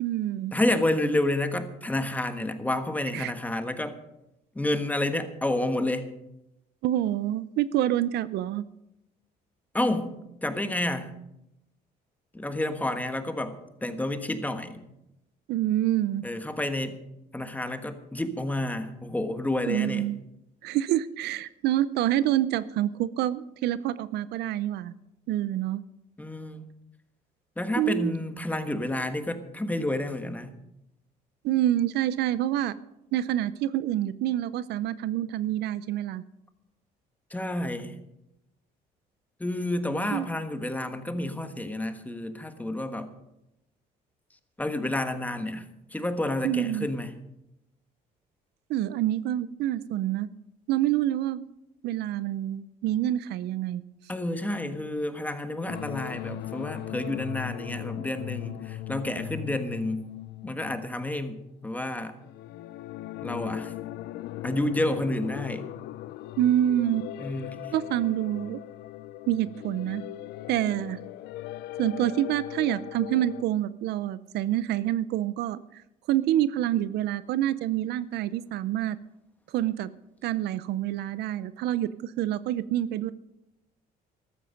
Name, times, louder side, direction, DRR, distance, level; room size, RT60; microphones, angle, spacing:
voice 1, 0.0-0.5 3.1-3.3 6.8-8.6 15.5-16.2 19.7-20.2 20.6-25.0 25.3-25.8 27.8-28.1 31.4-32.8 33.1-36.2 40.1-40.3 46.4-46.9 48.7-50.3 50.7-51.4 51.8-53.8 66.4-67.0 67.7-68.6 69.3-70.0 70.5-71.0 71.8-75.6 76.1-79.0 79.5-79.9 80.2-83.1, right 12 dB, 75° right, 16 dB, 0.6 m, -27 dB
voice 2, 0.5-3.9 4.5-6.1 9.7-10.2 10.4-11.1 12.3-14.8 16.2-17.0 17.3-20.1 26.2-26.7 27.6-30.5 37.3-38.0 39.4-43.1 44.6-47.1 54.1-60.1 60.4-62.1 63.2-63.7 64.4-65.7 67.2-67.7, left 1 dB, 10° left, 8 dB, 1.3 m, -30 dB
sound 1, 55.7-61.6 62.2-73.4, left 15 dB, 80° left, 0.5 m, -39 dB
14.5 x 13.0 x 5.2 m, 0.87 s
cardioid pair, 110°, 17 cm